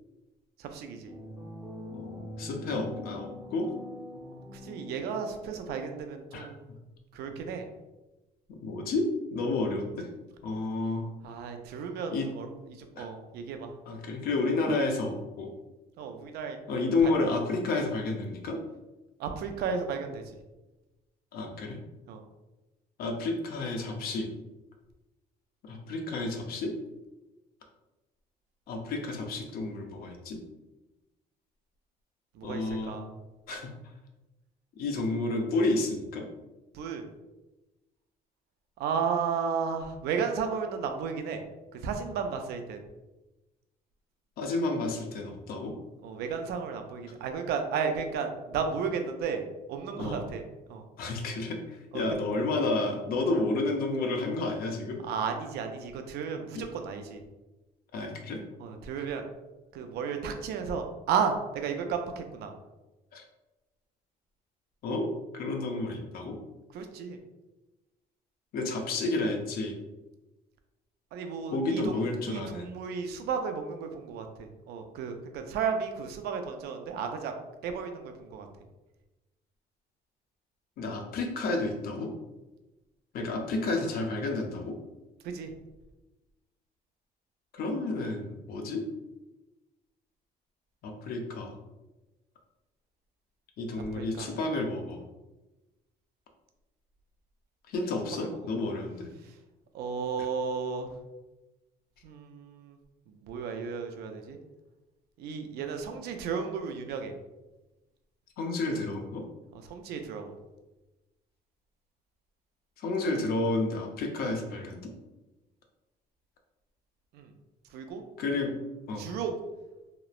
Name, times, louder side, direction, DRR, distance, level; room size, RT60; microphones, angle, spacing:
voice 1, 0.6-1.1 4.5-6.6 7.1-7.6 11.2-13.7 16.0-16.6 17.0-17.1 19.2-20.2 22.1-22.2 32.4-33.1 36.7-37.1 38.8-41.4 41.7-42.8 46.0-49.4 49.7-50.4 50.7-50.8 51.9-52.2 55.0-57.2 58.6-59.2 59.7-62.5 66.7-67.2 71.1-77.3 77.6-78.5 85.2-85.5 93.9-94.3 98.2-98.3 99.7-100.9 102.0-102.8 103.1-104.4 105.2-107.1 109.7-110.3 117.1-117.3 117.7-118.0 119.0-119.3, right 6 dB, 70° right, 6 dB, 0.4 m, -33 dB
sound 1, 1.0-5.6, left 1 dB, 15° right, 0.6 m, -43 dB
voice 2, 1.9-3.7 6.3-6.5 8.5-10.1 10.4-11.1 12.1-12.3 13.0-13.1 13.9-15.5 16.7-18.6 21.3-21.8 23.0-24.3 25.6-26.7 28.7-30.4 32.4-33.0 33.5-33.7 34.8-36.3 44.4-45.8 50.0-50.2 51.0-55.0 56.5-56.6 57.9-58.4 63.1-63.2 64.8-65.1 65.3-66.4 68.5-69.8 71.5-72.7 80.8-82.1 83.1-84.8 87.5-88.8 90.8-91.6 93.6-95.0 97.7-99.1 108.4-109.2 112.8-114.9 118.2-118.5 118.9-119.1, left 2 dB, 60° left, 3 dB, 0.5 m, -31 dB
2.9 x 2.0 x 2.3 m, 1.1 s
cardioid pair, 110°, 17 cm